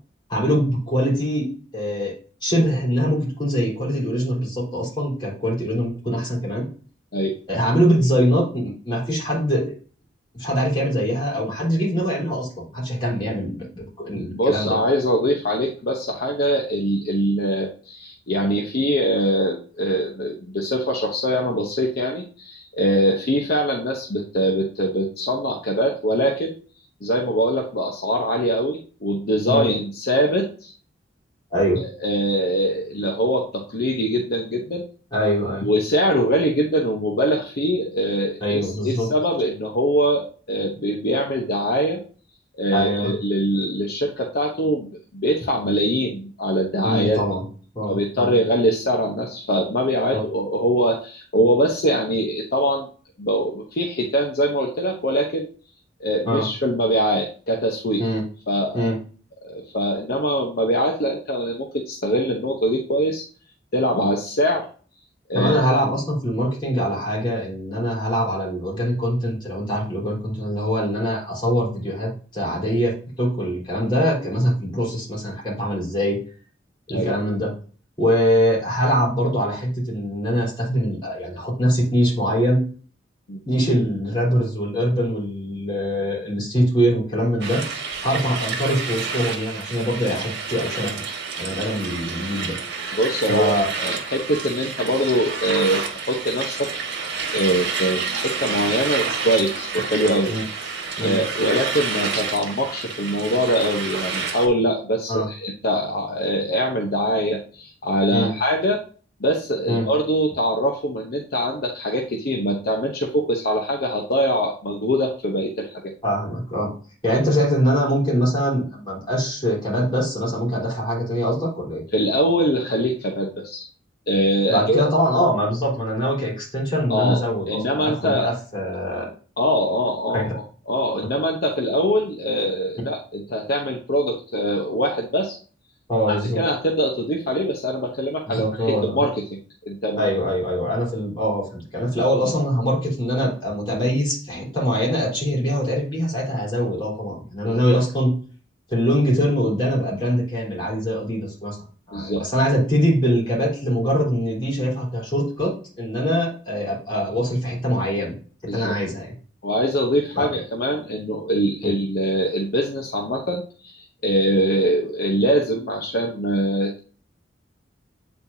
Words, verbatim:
عامله بكواليتي آه، شبه انها ممكن تكون زي كواليتي الاوريجينال بالظبط، اصلا ككواليتي الاوريجينال ممكن تكون احسن كمان. ايوه. آه، هعمله بديزاينات م- ما فيش حد مش حد عارف يعمل زيها، او ما حدش جه في دماغه يعملها اصلا، ما حدش اهتم يعمل ب- ب- الكلام بص، ده. عايز اضيف عليك بس حاجه. ال ال يعني في آه، آه، بصفه شخصيه انا بصيت يعني آه، في فعلا ناس بت بت بتصنع كابات، ولكن زي ما بقول لك باسعار عاليه قوي امم. والديزاين ثابت، ايوه آه، اللي هو التقليدي جدا جدا، ايوه ايوه وسعره غالي جدا ومبالغ فيه. آه، ايه ايوه إيه بالظبط. السبب؟ ان هو آه، بي- بيعمل دعايه آه، ايوه. لل- للشركة بتاعته، بيدفع ملايين على امم الدعايات دي، طبعا. اه فبيضطر اه يغلي السعر على الناس، فمبيعاته اه هو هو بس يعني طبعا ب- في حيتان زي ما قلت لك، ولكن آه، اه. مش في المبيعات كتسويق. امم ف امم فانما مبيعات لا، انت ممكن تستغل النقطة دي كويس، تلعب على السعر. طب اه. انا هلعب اصلا في الماركتينج على حاجه، ان انا هلعب على الاورجانيك كونتنت. لو انت عارف الاورجانيك كونتنت، اللي هو ان انا اصور فيديوهات عاديه في تيك توك والكلام ده، ك- مثلا في البروسيس، مثلا الحاجه بتتعمل ازاي، ايوه. الكلام من ده. وهلعب برضو على حته ان انا استخدم ال- يعني احط نفسي في نيش معين، نيش الرابرز والاربن والستريت وير والكلام من ده. هعرف انخرط في وسطهم يعني، عشان انا برضه حته ابقى شبههم، يعني ابقى انا من الجيل ده. بص، ف هو حتة إن أنت برضو آه، تحط نفسك آه، في في حتة معينة كويس وحلو أوي، مم. مم. آه، ولكن ما تتعمقش في الموضوع ده أوي يعني. حاول لأ، بس اه. أنت آه، اعمل دعاية على مم. حاجة، بس مم. برضو تعرفهم إن أنت عندك حاجات كتير، ما تعملش فوكس على حاجة هتضيع مجهودك في بقية الحاجات. فاهمك اه. يعني انت شايف ان انا ممكن مثلا ما ابقاش كبات بس، مثلا ممكن ادخل حاجه تانية قصدك ولا ايه؟ في الأول خليك كبات بس. بعد كده طبعا اه، ما بالظبط، ما انا ناوي كاكستنشن ان انا اه ازود انما اصلا، انت ادخل بقى في اه اه حاجه اه تانية. اه اه انما انت في الاول آه لا، انت هتعمل برودكت آه واحد بس، اه بعد كده بالظبط. هتبدا تضيف عليه. بس انا بكلمك على بالظبط ناحيه هو ده. الماركتينج. انت ما ايوه ايوه ايوه انا في ال... اه فهمتك. انا في الاول اصلا هماركت ان انا ابقى متميز في حته معينه، اتشهر بيها واتعرف بيها، ساعتها هزود اه طبعا. يعني انا ناوي بالظبط. اصلا في اللونج تيرم قدام ابقى براند كامل عادي زي اديداس مثلا. آه، بالظبط. بس انا عايز ابتدي بالكبات لمجرد ان دي شايفها كشورت كات، ان انا آه، ابقى واصل في حته معينه، الحته اللي انا بالظبط. عايزها يعني. وعايز اضيف ف... حاجه كمان، انه ال م- ال البيزنس عامه آه لازم عشان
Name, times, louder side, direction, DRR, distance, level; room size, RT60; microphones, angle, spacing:
voice 1, 0.3-2.1 2.4-6.7 7.5-9.7 10.4-14.8 29.5-29.7 31.5-31.8 35.1-35.7 38.4-39.1 42.7-43.1 46.8-47.4 47.8-48.3 50.1-50.2 56.3-56.5 58.0-58.2 58.7-59.0 65.3-76.2 76.9-77.5 78.0-82.6 83.5-87.6 88.0-91.0 91.4-92.6 93.3-93.7 100.3-100.4 101.0-101.2 105.1-105.3 108.1-108.3 109.7-109.9 116.0-116.7 117.0-121.8 124.5-129.1 130.1-130.3 135.9-136.4 138.3-139.0 140.0-148.1 148.7-151.6 151.9-158.1 158.5-159.1 160.1-160.3 161.6-161.7, equal, 25° left, -5 dB, 3.5 m, -23 dB
voice 2, 14.2-26.5 27.0-30.7 31.8-34.8 35.6-42.0 42.6-47.2 47.9-52.9 53.2-55.5 56.0-58.0 58.5-58.9 59.4-63.2 63.7-64.7 65.3-65.6 76.9-77.1 83.3-83.4 92.9-100.3 101.0-108.8 109.2-115.8 121.9-123.7 124.1-124.9 126.9-128.3 129.4-130.4 130.7-135.4 136.1-138.5 138.8-139.4 139.7-140.1 142.2-142.3 147.4-147.8 151.9-152.2 158.5-158.8 159.4-166.8, equal, 55° left, 2 dB, 0.9 m, -23 dB
sound 1, 87.4-104.5, right 5 dB, 65° right, 1.4 m, -29 dB
8.4 x 4.4 x 2.7 m, 0.39 s
head